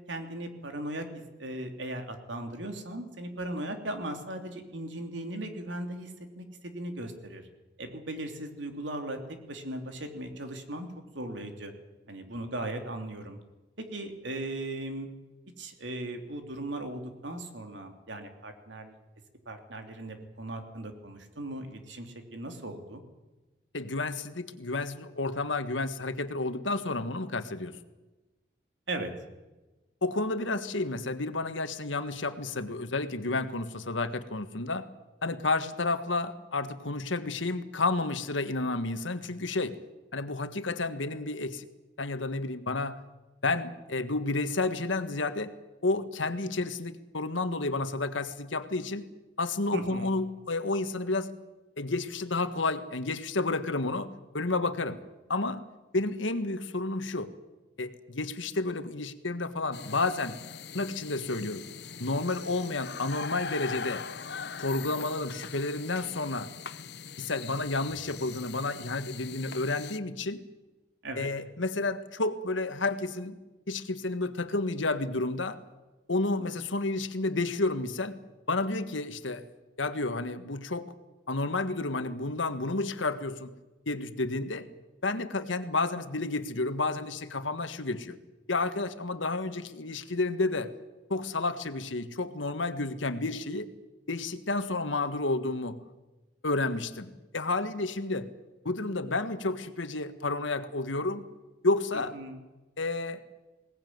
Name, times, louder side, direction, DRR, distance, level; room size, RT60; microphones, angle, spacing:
voice 1, 0.1-1.1 1.4-7.5 7.8-9.2 9.5-11.7 12.1-13.4 13.8-15.1 15.6-18.9 19.5-23.0 28.9-29.1 49.7-50.1 71.0-71.3 102.1-102.4, right 1 dB, 75° right, 5 dB, 3.1 m, -38 dB
voice 2, 23.7-27.8 30.0-34.9 35.2-39.8 40.1-41.6 42.0-43.0 43.4-45.5 45.8-49.0 49.4-51.3 51.8-55.0 55.3-55.7 55.9-57.3 57.8-60.4 60.7-61.7 62.0-64.0 64.6-66.5 67.2-70.4 71.2-73.4 73.7-75.6 76.1-78.2 78.5-79.4 79.8-80.9 81.3-83.5 83.8-84.7 85.0-88.2 88.5-90.7 91.1-93.7 94.1-95.8 96.4-98.3 98.6-101.2 101.6-102.1 102.8-103.2, left 2 dB, 90° left, 10 dB, 1.6 m, -31 dB
sound 1, 59.7-70.0, left 6 dB, 60° left, 0.7 m, -41 dB
21.5 x 18.5 x 9.4 m, 1.1 s
head